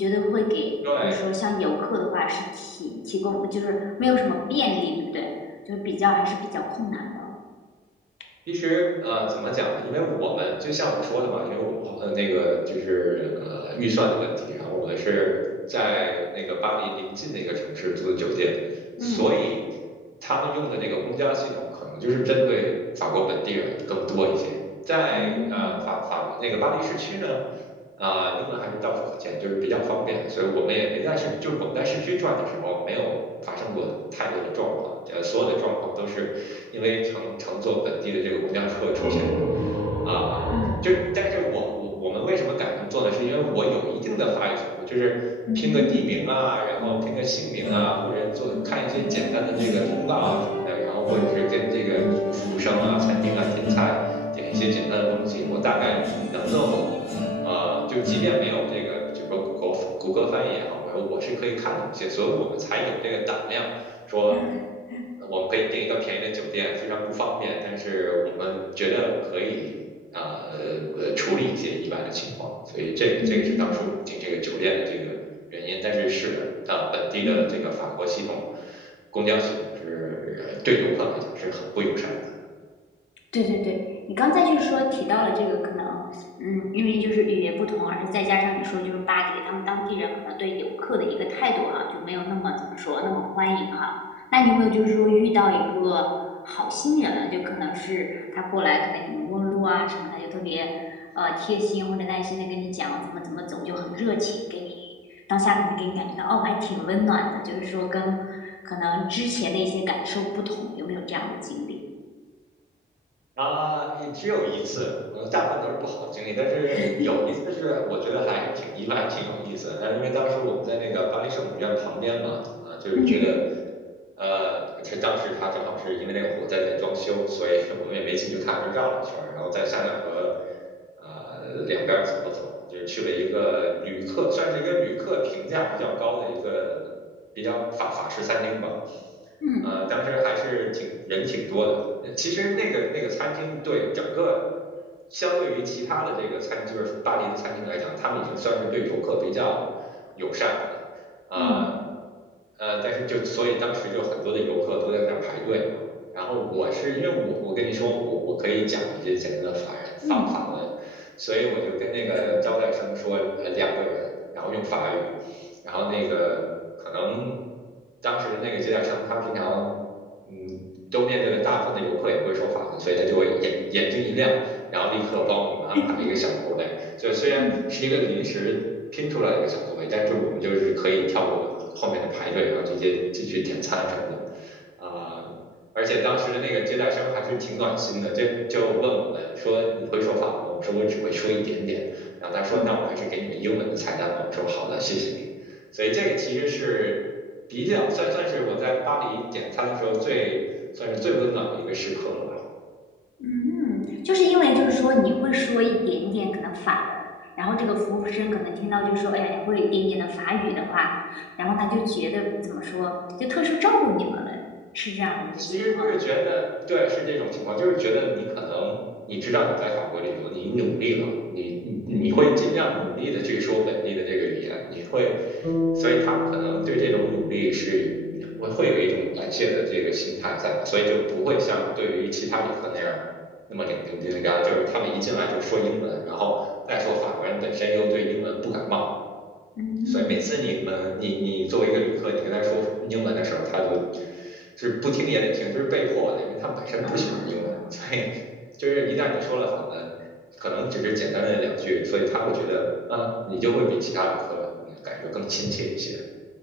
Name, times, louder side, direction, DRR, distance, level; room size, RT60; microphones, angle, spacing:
voice 1, 0.0-0.7 1.0-5.3 5.7-7.3 19.0-19.3 25.1-25.8 40.5-40.8 45.5-46.1 64.3-64.6 64.9-65.1 73.2-73.8 77.2-77.5 83.3-93.9 94.3-111.8 116.7-117.1 122.9-123.3 139.4-139.7 151.4-151.7 160.0-160.2 162.3-162.5 175.7-176.1 177.4-177.6 192.5-192.8 203.2-214.4 214.7-216.0 221.9-222.4 239.6-240.2 246.8-247.7, left 4 dB, 80° left, 2 dB, 0.5 m, -25 dB
voice 2, 0.8-1.2 8.5-15.4 15.7-19.6 20.2-24.6 24.9-27.6 28.0-33.2 33.4-40.5 40.8-56.0 56.3-56.9 57.4-64.4 65.2-69.8 70.1-75.1 75.5-82.3 113.4-123.4 124.2-130.6 131.0-136.9 137.4-139.0 139.6-144.4 145.1-149.9 150.2-150.8 151.3-151.7 152.6-155.8 156.1-164.1 164.3-166.4 166.8-167.3 168.0-169.7 170.3-170.6 170.9-178.6 178.9-185.3 185.7-197.0 197.5-200.4 200.7-202.4 215.4-218.7 219.1-233.0 233.5-238.9 239.9-248.2 248.6-249.9 250.4-256.0, right 1 dB, 55° right, -1 dB, 0.7 m, -26 dB
sound 1, 38.6-42.2, right 1 dB, 15° right, 0.4 m, -28 dB
sound 2, 46.8-61.9 62.3-62.6 62.9-63.1, left 2 dB, 35° left, 0.6 m, -29 dB
Bass guitar, 225.4-229.8, left 2 dB, 80° right, 1.0 m, -29 dB
4.0 x 2.7 x 2.3 m, 1.5 s
wide cardioid pair, 145°, 19 cm